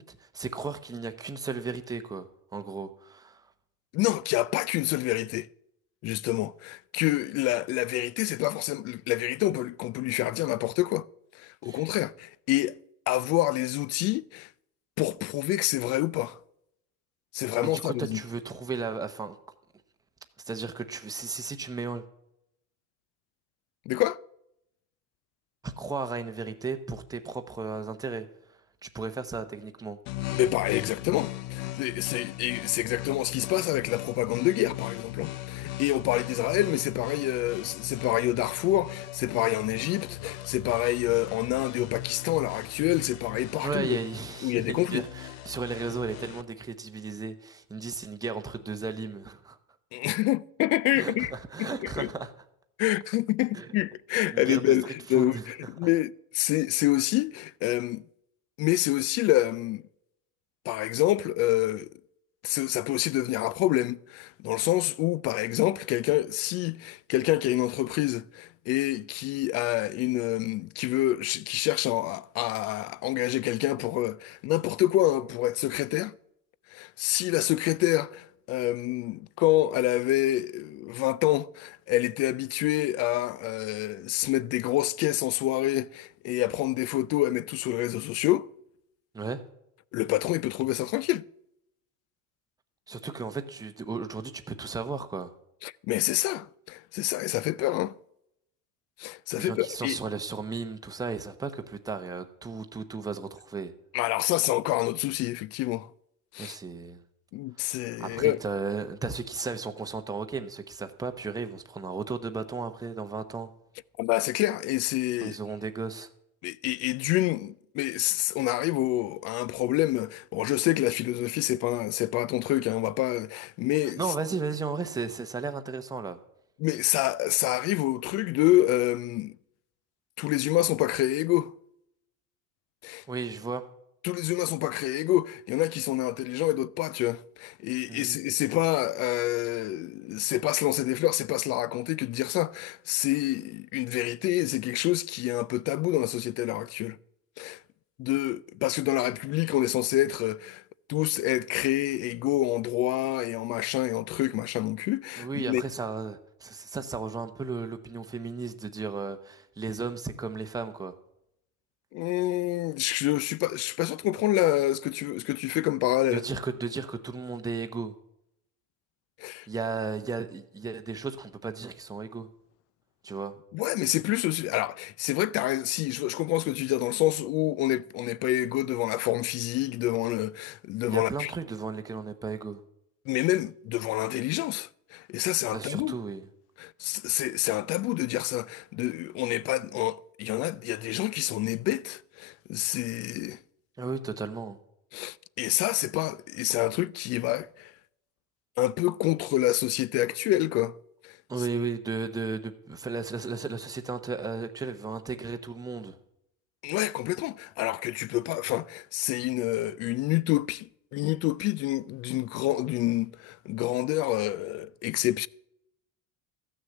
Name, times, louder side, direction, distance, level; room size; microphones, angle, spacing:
voice 1, 0.0-2.3 2.5-3.4 11.6-11.9 17.6-19.4 20.5-22.0 25.6-28.3 28.8-30.0 43.6-49.6 50.9-52.3 53.5-53.7 54.3-54.8 55.1-55.4 89.1-89.4 92.9-95.3 99.3-103.7 106.4-107.0 108.0-113.5 115.2-116.1 123.8-126.2 133.1-133.7 137.9-138.2 155.2-160.9 166.1-167.9 169.5-172.3 173.0-173.3 180.9-182.6 185.5-186.3 193.8-194.6 201.3-206.0, right 4 dB, 10° right, 0.8 m, -35 dB
voice 2, 3.9-5.5 6.0-11.1 11.3-12.8 13.1-14.5 15.0-16.4 17.3-18.2 23.9-24.2 30.3-44.0 44.4-45.0 49.9-51.3 51.6-52.1 52.8-58.0 58.6-59.8 60.7-61.9 62.4-76.1 76.7-88.5 89.9-91.2 95.6-97.9 99.0-100.0 103.9-105.9 106.3-106.6 107.3-108.4 114.0-115.4 116.4-124.0 126.6-129.3 130.2-131.5 132.8-133.0 134.0-147.0 147.4-147.6 148.0-150.6 150.9-155.6 161.9-166.2 169.2-169.5 173.5-181.3 183.1-186.0 186.6-193.4 194.9-197.7 198.6-200.7 201.0-201.2 206.6-215.3, left 16 dB, 45° left, 0.4 m, -27 dB
sound 1, 30.1-46.4, left 14 dB, 60° left, 0.8 m, -38 dB
14.5 x 6.3 x 8.2 m
cardioid pair, 155°, 38 cm